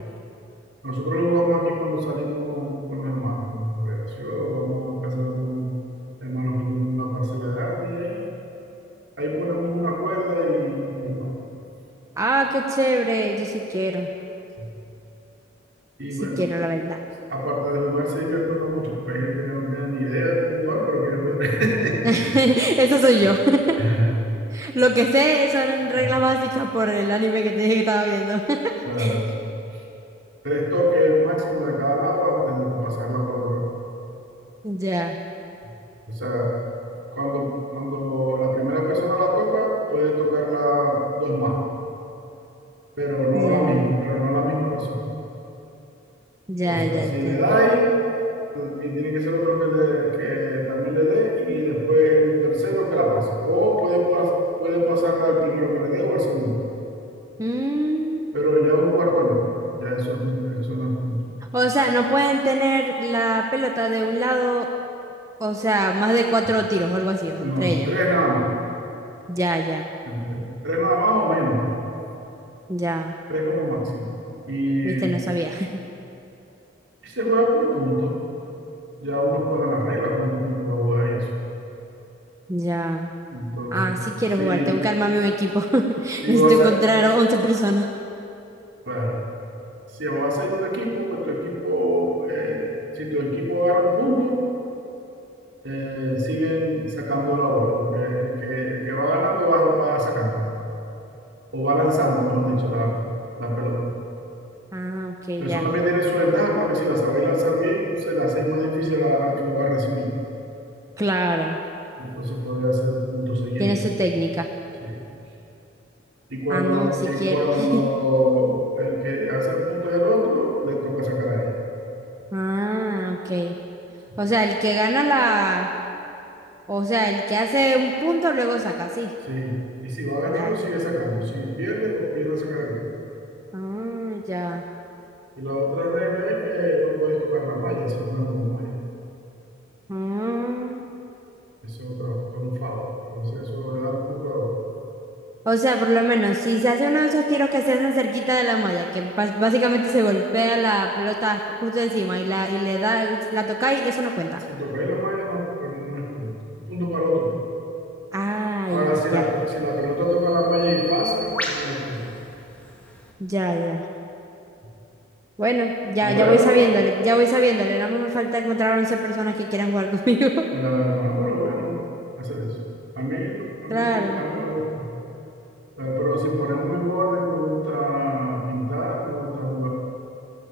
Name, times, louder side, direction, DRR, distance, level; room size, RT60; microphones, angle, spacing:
voice 1, 0.8-5.7 6.2-8.2 9.2-11.3 14.6-14.7 16.0-16.5 17.3-22.4 23.8-24.2 25.9-26.1 28.8-29.3 30.4-33.6 36.1-36.5 37.1-41.6 43.0-45.0 46.6-47.9 48.5-54.3 54.6-56.6 58.3-59.4 59.8-61.2 67.4-68.5 70.0-71.8 73.3-74.1 74.5-75.2 77.0-78.2 79.0-81.3 83.3-84.0 84.4-84.7 86.2-86.7 88.9-89.2 90.0-94.4 95.6-100.4 101.5-103.0 103.4-103.9 105.4-110.1 112.0-113.7 114.8-115.0 116.3-121.5 129.3-132.8 135.4-138.7 141.6-144.5 154.5-157.3 158.7-162.1 166.0-166.7 170.5-171.8 172.2-172.6 172.9-174.9 175.8-179.7, equal, 65° right, -2 dB, 4.9 m, -23 dB
voice 2, 12.2-14.1 16.2-17.0 22.0-23.8 24.5-29.2 34.6-35.2 43.3-43.9 46.5-47.4 57.4-58.4 61.5-64.7 65.4-67.9 69.3-69.9 72.7-73.1 74.8-75.8 82.5-83.1 83.7-87.9 104.7-105.6 111.0-111.6 113.6-114.5 116.5-116.9 117.2-117.8 122.3-123.5 124.2-125.7 126.7-129.1 130.3-130.6 133.5-134.6 139.9-140.9 145.5-154.4 158.1-159.2 163.2-163.8 165.4-170.5 173.7-174.2, right 1 dB, 15° right, 2 dB, 1.2 m, -22 dB
Bird vocalization bird call bird song, 158.9-163.1, equal, 10° left, 3.0 m, -34 dB
29.0 x 16.0 x 8.4 m, 2.9 s
head